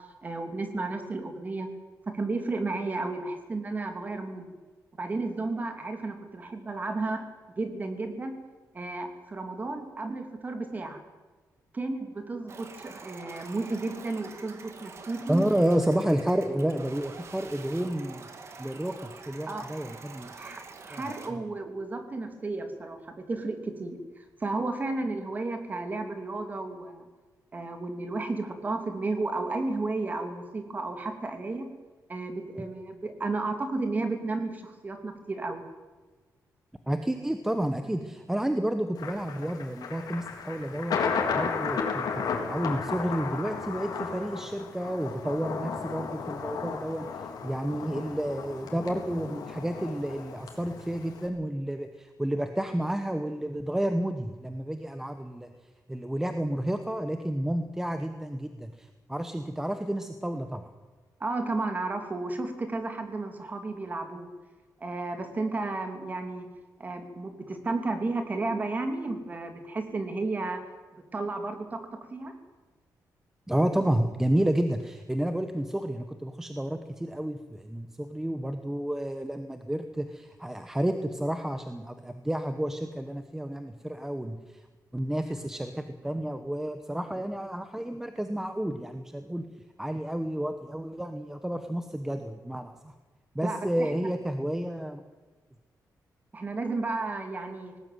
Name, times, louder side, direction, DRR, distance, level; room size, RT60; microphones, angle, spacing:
voice 1, 0.2-1.7 2.1-4.6 5.0-7.2 7.6-8.4 8.7-11.0 11.7-15.4 19.5-19.7 20.4-27.1 27.5-31.7 32.1-35.6 61.2-64.3 64.8-66.5 66.8-70.6 71.1-72.4 93.4-93.9 96.3-97.8, right 3 dB, 25° right, 6 dB, 2.8 m, -33 dB
sound 1, 12.5-21.3, right 4 dB, 40° right, 2.4 m, -46 dB
voice 2, 15.3-18.3 18.6-20.3 20.9-21.0 21.3-21.4 36.9-41.0 41.3-47.1 47.4-55.5 55.9-60.7 73.5-84.4 84.9-89.4 89.8-92.9 93.3-95.0, right 1 dB, 5° right, 8 dB, 1.1 m, -30 dB
Thunder, 39.0-51.3, left 6 dB, 75° left, 3.8 m, -34 dB
19.0 x 19.0 x 9.4 m, 1.3 s
wide cardioid pair, 175°, 7 cm